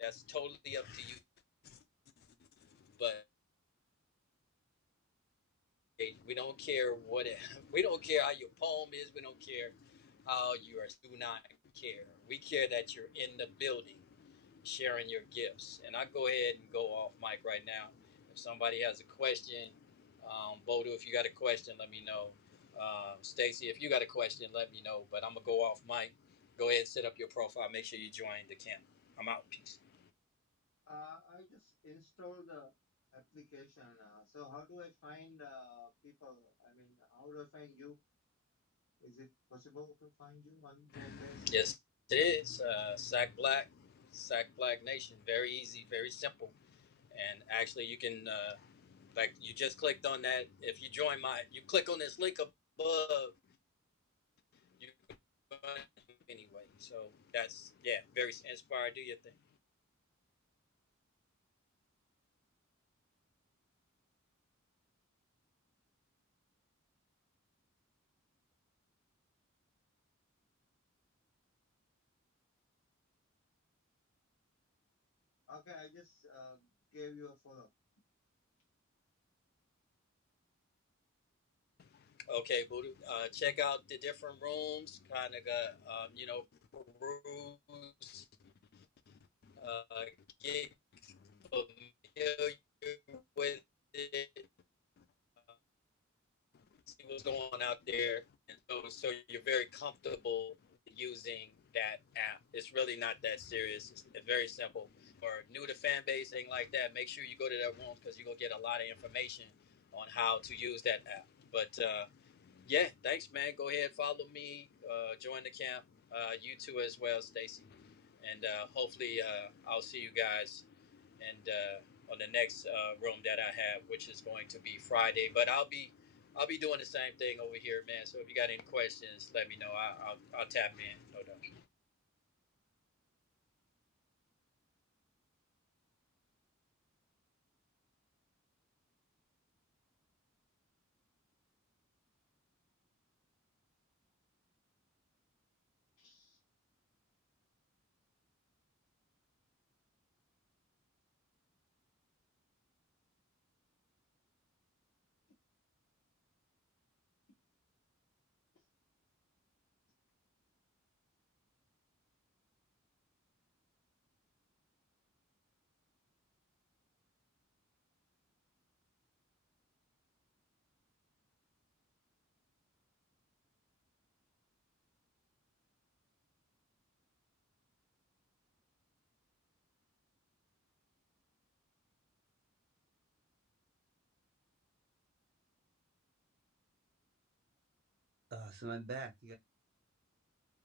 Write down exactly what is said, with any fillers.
That's totally up to you. But we don't care what it, we don't care how your poem is. We don't care how you are. Do not care. We care that you're in the building sharing your gifts. And I go ahead and go off mic right now. If somebody has a question, um, Bodo, if you got a question, let me know. Uh, Stacy, if you got a question, let me know. But I'm gonna go off mic. Go ahead and set up your profile. Make sure you join the camp. I'm out. Peace. Uh, I just installed the application. Uh, so how do I find uh, people? I mean, how do I find you? Is it possible to find you on the Yes, it is. Uh, Sack Black, Sack Black Nation. Very easy, very simple. And actually, you can, uh, like, you just clicked on that. If you join my, you click on this link above, you anyway. So that's, yeah, very inspired. Do your thing. Okay, I just uh, gave you a follow. Okay, Buddha. Uh, check out the different rooms. Kind of got, um, you know, peruse, uh, get familiar with it, uh, see what's going on out there, and so so you're very comfortable using that app. It's really not that serious. It's, it's very simple. Or new to fan base, thing like that, make sure you go to that room because you're going to get a lot of information on how to use that app. But uh, yeah, thanks, man. Go ahead, follow me, uh, join the camp. Uh, you too as well, Stacy. And uh, hopefully uh, I'll see you guys and uh, on the next uh, room that I have, which is going to be Friday. But I'll be I'll be doing the same thing over here, man. So if you got any questions, let me know. I, I'll, I'll tap in, no doubt. Uh, so I'm back. Yeah.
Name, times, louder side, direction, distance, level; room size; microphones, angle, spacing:
voice 1, 0.0-1.2 1.6-1.8 3.0-3.2 6.0-11.4 11.8-26.1 26.6-28.8 29.2-29.8 40.9-41.7 42.1-46.8 47.1-52.5 52.8-53.3 54.8-54.9 55.5-55.9 56.3-59.3 82.3-86.4 86.7-88.2 88.7-88.8 89.5-90.1 90.4-90.7 91.0-91.9 92.2-92.6 92.8-93.6 93.9-94.5 97.0-100.5 100.9-109.5 109.9-115.8 116.1-131.6, left 7 dB, 50° left, 0.3 m, -38 dB
voice 2, 30.9-32.7 33.1-38.0 39.0-41.5 75.5-77.7 146.0-146.4, left 4 dB, 80° left, 0.7 m, -53 dB
voice 3, 188.3-189.3, right 3 dB, 50° right, 0.6 m, -43 dB
2.4 x 2.0 x 2.9 m
head